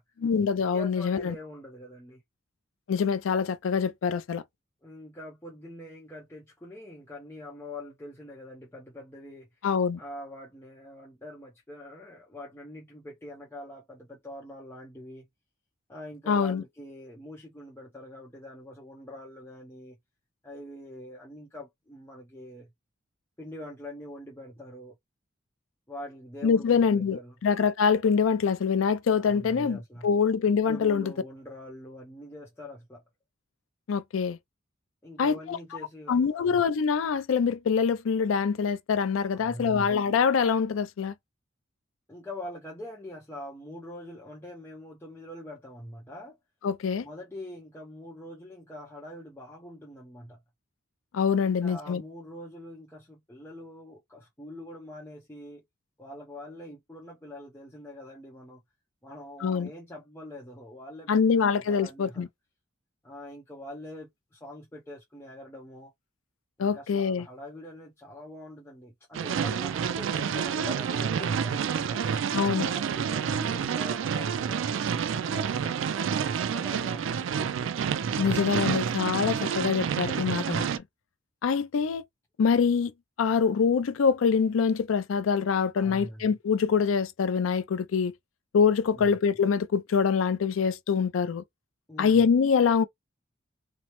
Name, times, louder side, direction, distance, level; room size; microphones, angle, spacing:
voice 1, 0.2-1.4 2.9-4.4 9.6-10.0 16.3-16.6 26.4-31.1 33.9-34.4 35.2-35.6 36.1-41.1 46.6-47.1 51.1-52.0 59.4-59.7 61.1-62.3 66.6-67.3 72.3-72.7 78.2-80.8 81.4-82.0 82.4-82.9 83.2-88.1 88.5-91.4 92.0-92.8, left 6 dB, 80° left, 0.4 m, -25 dB
voice 2, 0.7-2.2 4.8-9.5 10.0-15.3 15.9-20.0 20.4-22.7 23.4-25.0 25.9-27.3 29.2-30.1 30.6-33.0 35.0-36.6 39.3-40.0 42.1-46.4 47.0-50.4 51.4-55.6 56.0-58.6 59.0-61.4 61.7-62.3 63.0-65.9 66.6-72.1 72.7-77.6 85.8-86.3 88.9-89.1 91.9-92.2, left 1 dB, 10° left, 0.6 m, -44 dB
sound 1, 69.1-80.8, right 7 dB, 70° right, 0.3 m, -29 dB
3.0 x 2.0 x 2.9 m
head